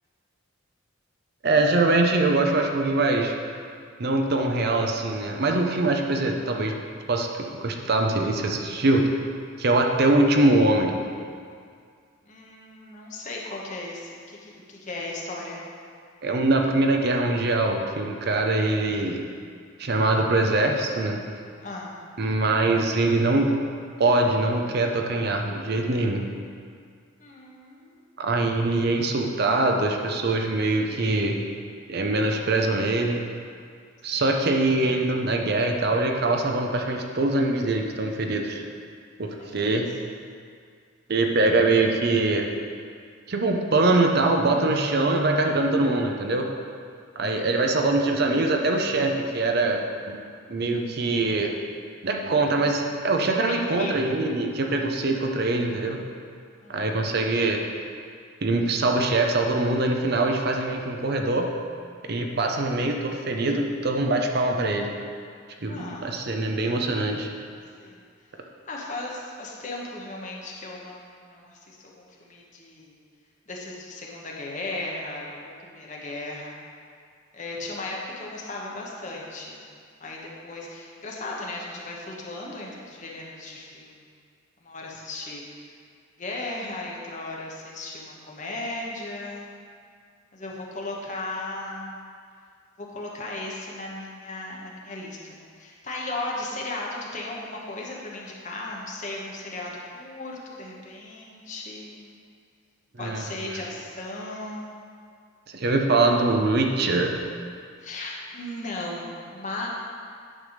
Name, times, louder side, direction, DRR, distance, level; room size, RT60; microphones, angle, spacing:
voice 1, 1.4-3.3 4.0-6.7 7.1-9.1 9.6-11.0 16.2-19.2 19.8-21.2 22.2-23.5 24.0-26.2 28.2-31.4 31.9-33.2 34.0-38.6 39.2-39.9 41.1-42.5 43.3-46.5 47.2-50.2 50.5-51.5 52.0-56.0 56.7-57.6 58.4-61.5 62.0-64.9 65.6-67.3 103.0-103.2 105.5-107.2, right 2 dB, 50° right, 2 dB, 0.6 m, -23 dB
voice 2, 12.3-15.6 21.6-22.0 27.2-28.0 34.1-34.2 39.6-39.7 47.2-47.4 53.4-54.0 56.6-56.9 65.7-66.2 67.8-68.1 68.7-72.9 73.5-76.6 77.3-79.6 80.0-83.9 84.6-85.4 86.2-89.5 90.3-91.9 92.8-102.2 103.0-105.0 107.8-109.7, left 2 dB, 35° left, -3 dB, 1.1 m, -36 dB
9.8 x 3.5 x 6.4 m, 2.2 s
head